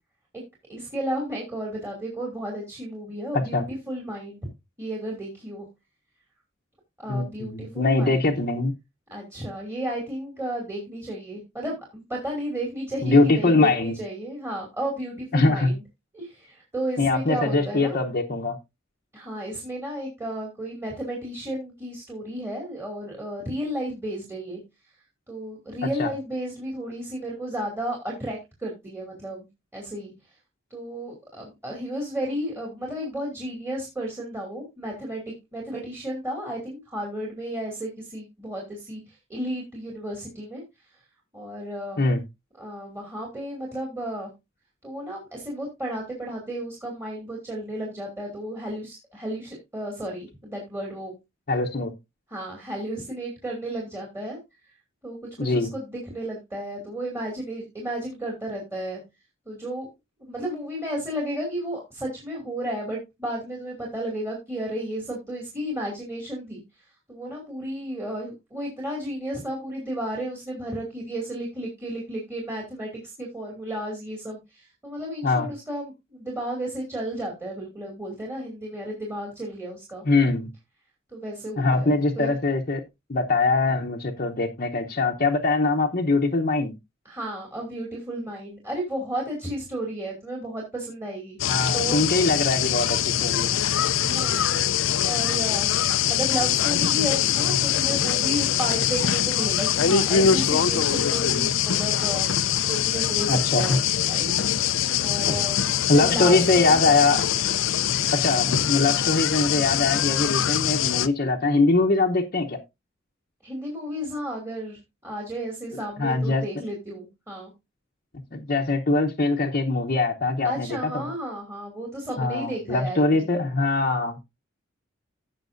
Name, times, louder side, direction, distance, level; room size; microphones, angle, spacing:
voice 1, 0.7-4.5 4.8-5.7 7.0-8.2 9.1-15.8 16.1-18.0 19.1-24.6 25.3-29.5 29.7-30.1 30.7-40.6 41.3-42.0 42.6-44.3 44.8-51.1 52.3-54.4 55.0-59.0 59.5-59.9 60.2-66.8 67.1-80.1 81.1-82.3 87.0-91.4 91.7-92.0 93.8-95.7 96.1-102.3 102.7-103.8 104.1-104.3 105.0-105.6 105.9-106.8 113.4-117.5 120.4-123.3, right 1 dB, 15° right, 2.5 m, -33 dB
voice 2, 3.3-3.6 7.1-8.7 13.0-14.0 15.3-15.8 17.0-18.6 25.8-26.1 42.0-42.2 51.5-51.9 55.4-55.7 75.2-75.5 80.0-80.5 81.6-82.8 83.1-86.7 91.5-93.5 103.3-103.8 105.9-107.2 108.1-112.6 116.0-116.4 118.3-121.1 122.2-124.2, left 3 dB, 45° left, 0.9 m, -22 dB
sound 1, 91.4-111.1, left 9 dB, 70° left, 0.5 m, -23 dB
15.5 x 6.1 x 2.6 m
head